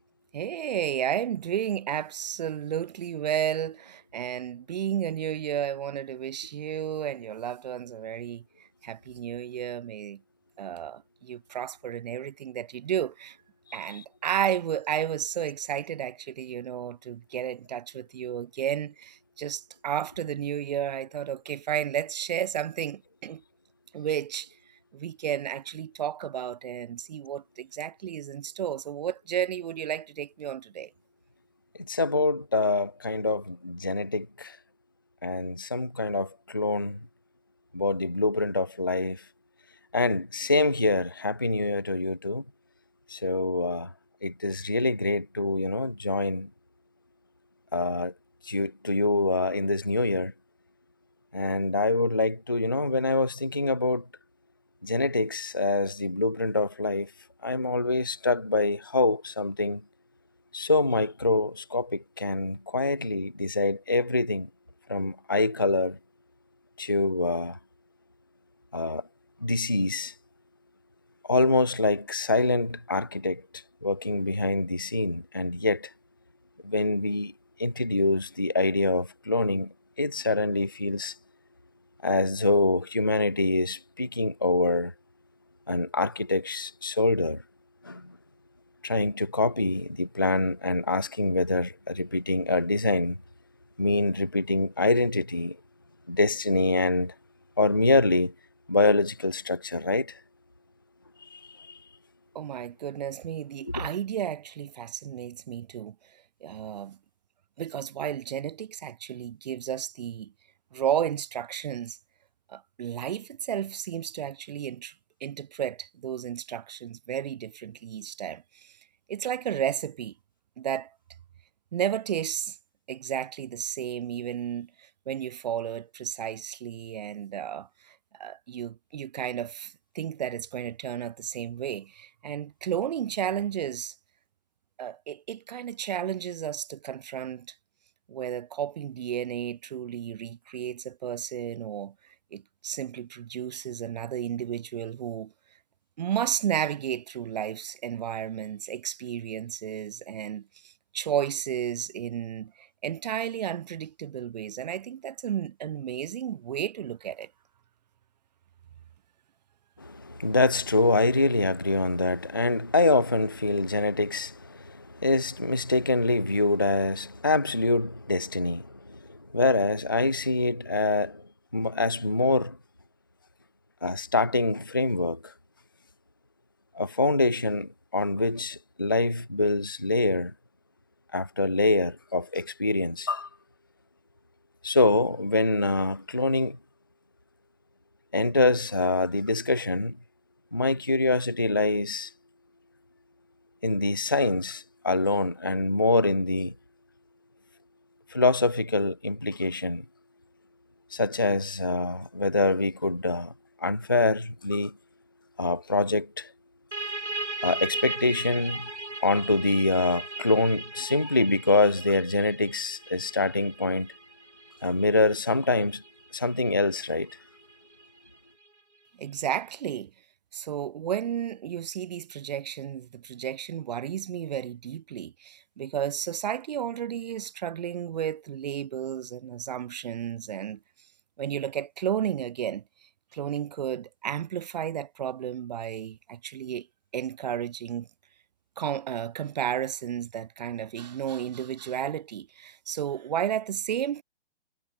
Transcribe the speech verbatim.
Hey, I'm doing absolutely well. And being a new year, I wanted to wish you and your loved ones a very happy new year. May uh, you prosper in everything that you do. And I wa- I was so excited actually, you know, to get in touch with you again just after the new year. I thought, okay, fine, let's share something which we can actually talk about and see what exactly is in store. So, what journey would you like to take me on today? It's about uh, kind of genetic and some kind of clone about the blueprint of life. And same here. Happy New Year to you too. So uh, it is really great to you know join uh, you, to you uh, in this new year. And I would like to you know when I was thinking about genetics as the blueprint of life, I'm always struck by how something so microscopic can quietly decide everything from eye color to uh, uh, disease, almost like silent architect working behind the scene. And yet, when we introduce the idea of cloning, it suddenly feels as though humanity is peeking over an architect's shoulder, trying to copy the plan and asking whether repeating a design mean repeating identity, destiny, and or merely biological structure, right? Oh my goodness me, the idea actually fascinates me too. Uh, because while genetics actually gives us the raw instructions, uh, life itself seems to actually int- interpret those instructions very differently each time. It's like a recipe that never tastes exactly the same, even when you follow it precisely, and uh, uh, you you kind of think that it's going to turn out the same way. And cloning challenges uh, it, it kind of challenges us to confront whether copying D N A truly recreates a person, or it simply produces another individual who must navigate through life's environments, experiences, and choices in entirely unpredictable ways. And I think that's an, an amazing way to look at it. That's true. I really agree on that. And I often feel genetics is mistakenly viewed as absolute destiny, whereas I see it uh, m- as more a starting framework, a foundation on which life builds layer after layer of experience. So, when uh, cloning enters uh, the discussion, my curiosity lies in the science alone and more in the philosophical implication, such as uh, whether we could uh, unfairly uh, project uh, expectation onto the uh, clone simply because their genetics is starting point uh, mirror sometimes something else, right? Exactly. So when you see these projections, the projection worries me very deeply because society already is struggling with labels and assumptions. And when you look at cloning again, cloning could amplify that problem by actually encouraging com- uh, comparisons that kind of ignore individuality. So while at the same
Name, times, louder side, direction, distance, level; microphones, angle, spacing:
voice 1, 0.3-8.4 8.8-10.2 10.6-13.4 13.7-23.4 23.9-24.5 24.9-30.9 102.3-105.9 106.4-107.0 107.6-110.3 110.7-112.0 112.5-114.9 115.2-118.7 119.1-120.1 120.6-120.9 121.7-122.6 122.9-133.9 134.8-137.5 138.1-141.9 142.3-145.3 146.0-157.3 219.0-219.9 220.3-230.6 231.2-232.6 233.1-236.7 236.9-237.9 238.6-244.0, right 10 dB, 40° right, 1.3 m, -32 dB
voice 2, 13.7-14.0 31.8-34.6 35.2-37.0 37.7-39.3 39.9-42.4 43.1-43.9 44.2-46.5 47.7-48.1 48.4-50.3 51.3-54.1 54.8-57.1 57.4-59.8 60.5-64.5 64.9-66.0 66.8-67.6 68.7-69.1 69.4-70.1 71.2-75.9 76.6-77.3 77.6-81.2 82.0-84.9 85.7-87.4 87.8-88.2 88.8-93.2 93.8-95.6 96.1-97.1 97.6-98.3 98.7-100.2 101.2-101.8 103.6-103.7 159.8-171.2 171.5-172.6 173.8-175.3 176.7-180.3 181.1-183.3 184.6-186.6 188.1-190.0 190.5-192.1 193.6-196.5 198.1-199.9 200.9-203.3 203.6-204.8 205.4-206.3 207.4-213.9 214.6-215.8 216.1-217.1, left 2 dB, 20° left, 0.3 m, -25 dB
sound 1, 206.7-218.1, right 2 dB, 80° right, 5.6 m, -38 dB
figure-of-eight pair, 130°, 34 cm